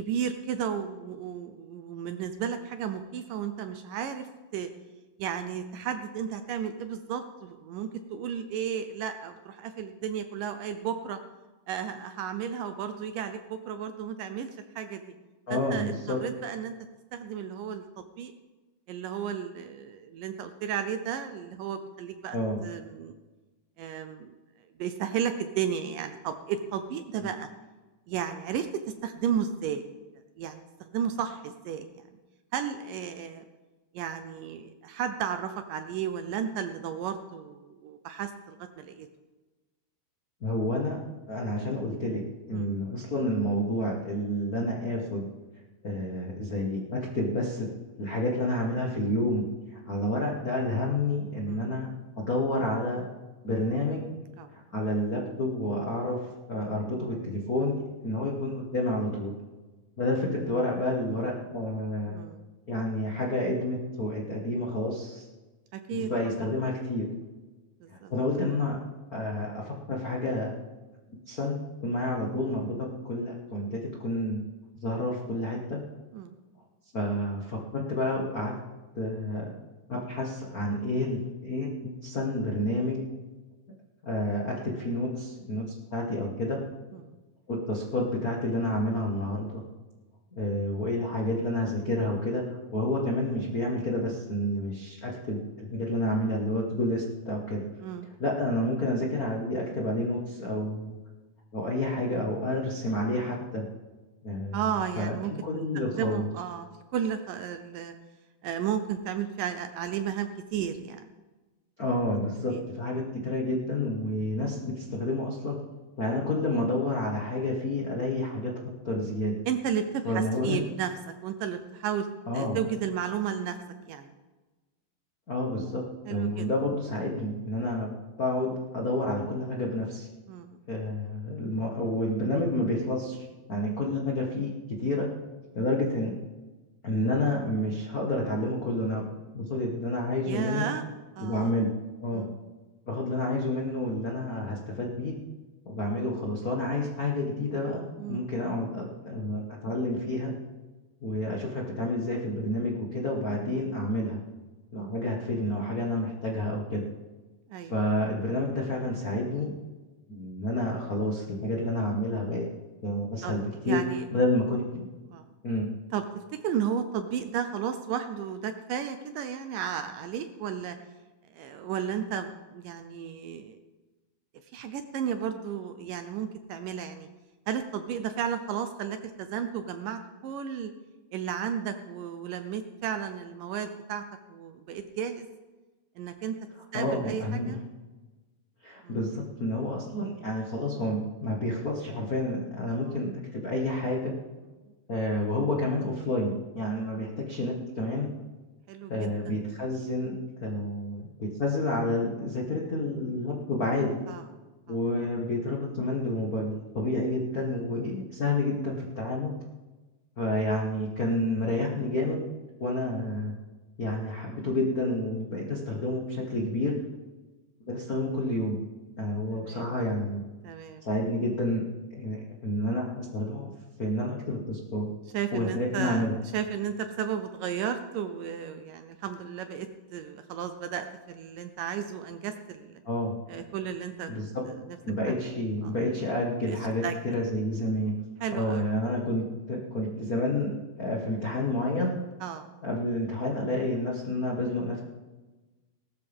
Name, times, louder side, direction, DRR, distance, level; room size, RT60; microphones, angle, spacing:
voice 1, 0.0-4.7 5.2-11.2 11.7-14.5 14.8-15.1 15.5-16.7 17.1-18.3 18.9-22.4 22.6-23.2 23.8-24.3 24.8-27.5 28.1-28.7 29.0-29.8 30.4-32.0 32.5-33.4 33.9-39.1 42.5-42.8 51.5-51.7 54.4-54.5 62.1-62.5 65.7-66.4 67.8-68.1 76.1-76.4 86.9-87.1 97.8-98.1 104.5-105.3 105.9-106.7 106.9-107.9 108.4-111.1 112.5-112.6 113.0-113.2 119.5-122.1 122.3-123.6 123.9-124.1 126.1-126.5 130.3-130.6 140.3-140.8 141.2-141.6 142.1-142.4 148.0-148.3 154.7-155.0 157.5-157.8 163.2-163.4 163.6-164.1 165.1-165.3 165.9-166.0 166.3-170.8 171.3-173.6 174.5-177.1 177.5-180.7 181.1-184.0 184.3-185.3 186.0-186.4 186.7-187.6 188.8-189.0 192.7-192.9 198.7-199.4 204.1-204.2 219.3-219.7 220.4-220.8 225.1-232.8 233.3-234.8 235.1-235.3 235.6-235.8 236.5-236.6 236.8-237.0 238.2-238.7 242.2-242.5, right 8 dB, 75° right, 8 dB, 2.1 m, -33 dB
voice 2, 15.5-16.2 22.3-22.6 27.2-27.3 40.4-41.0 41.3-42.2 42.5-45.2 45.8-47.7 48.0-49.4 49.7-51.9 52.1-53.0 53.4-54.1 54.5-56.2 56.5-57.7 58.0-59.3 60.0-62.2 62.7-65.3 65.9-67.1 67.9-68.8 69.1-70.5 71.3-74.4 74.8-75.8 76.9-78.5 78.9-79.5 79.9-83.0 84.0-86.6 87.5-89.6 90.4-92.4 92.7-97.6 98.2-100.9 101.5-103.7 104.2-104.6 105.0-105.1 105.4-106.3 111.8-115.6 116.0-118.5 118.8-119.4 120.0-120.6 122.3-122.6 125.3-125.8 126.1-127.9 128.2-130.1 130.7-135.1 135.5-136.2 136.8-139.1 139.3-140.7 141.2-141.7 142.0-142.3 142.9-145.1 145.6-147.8 148.1-150.3 151.0-154.2 154.7-156.8 157.7-159.5 160.1-162.4 162.8-163.8 164.1-164.8 165.4-165.7 186.7-187.5 188.6-194.1 194.9-198.1 198.9-204.0 204.7-209.3 210.2-212.2 212.6-213.3 213.8-216.7 217.6-218.6 219.0-220.2 220.8-221.6 221.9-223.5 223.8-224.9 225.3-226.1 232.8-233.1 234.1-234.5 234.9-237.9 238.3-241.9 242.6-244.8, left 1 dB, 80° left, -1 dB, 0.8 m, -29 dB
19.0 x 13.0 x 3.6 m, 1.2 s
omnidirectional pair, 4.4 m